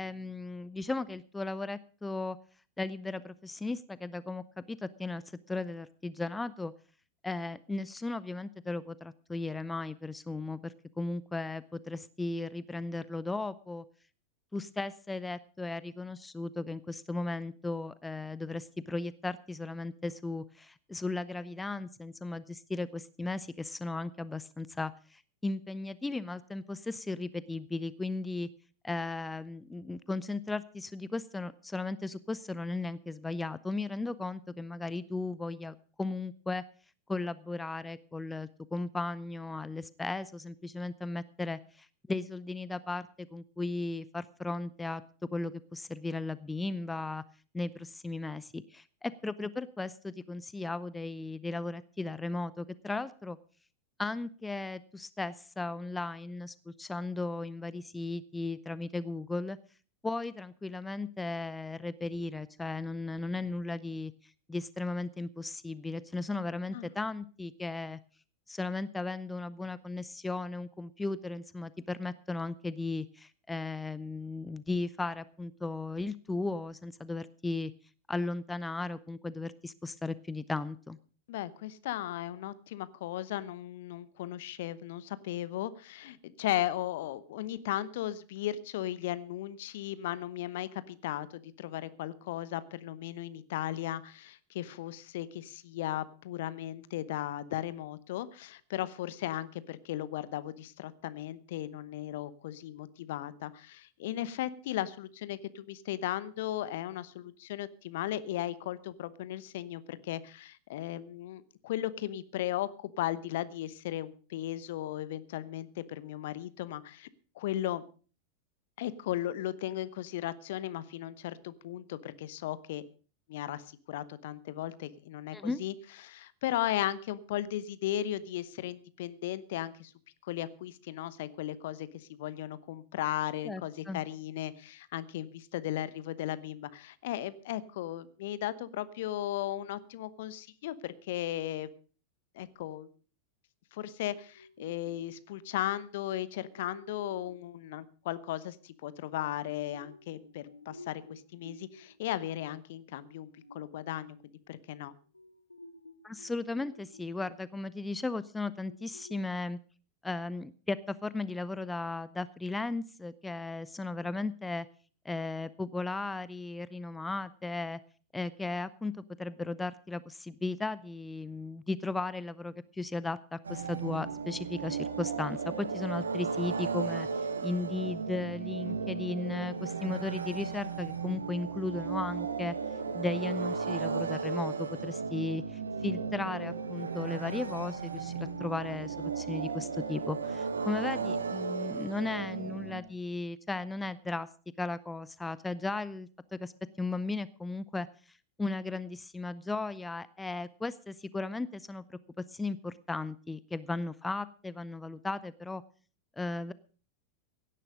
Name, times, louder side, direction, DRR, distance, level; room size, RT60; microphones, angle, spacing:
voice 1, 0.0-2.4 2.8-5.2 5.5-6.7 7.2-13.8 14.5-28.5 28.8-36.6 37.1-45.0 45.3-47.2 47.5-53.4 54.0-59.6 60.0-64.1 64.5-68.0 68.5-77.7 78.1-81.0 125.3-125.6 133.4-134.0 156.0-159.6 160.0-164.7 165.0-167.8 168.1-177.1 177.4-182.5 182.9-194.3 194.6-196.5 196.8-205.6 206.2-206.5, left 3 dB, 10° left, 17 dB, 0.6 m, -36 dB
voice 2, 81.3-117.1 117.3-117.8 118.8-122.8 123.3-123.6 123.9-125.7 126.0-129.9 130.2-141.7 142.3-142.9 143.7-154.2 154.5-154.9, left 13 dB, 55° left, 16 dB, 0.9 m, -36 dB
sound 1, 144.1-145.3 146.6-147.6 149.4-152.0 153.1-154.2 155.1-157.5 157.8-157.9 158.7-159.2, left 1 dB, 85° left, 1.1 m, -52 dB
sound 2, 173.4-192.8, right 5 dB, 75° right, 1.3 m, -35 dB
17.0 x 11.0 x 5.0 m, 0.38 s
figure-of-eight pair, 90°, 0 cm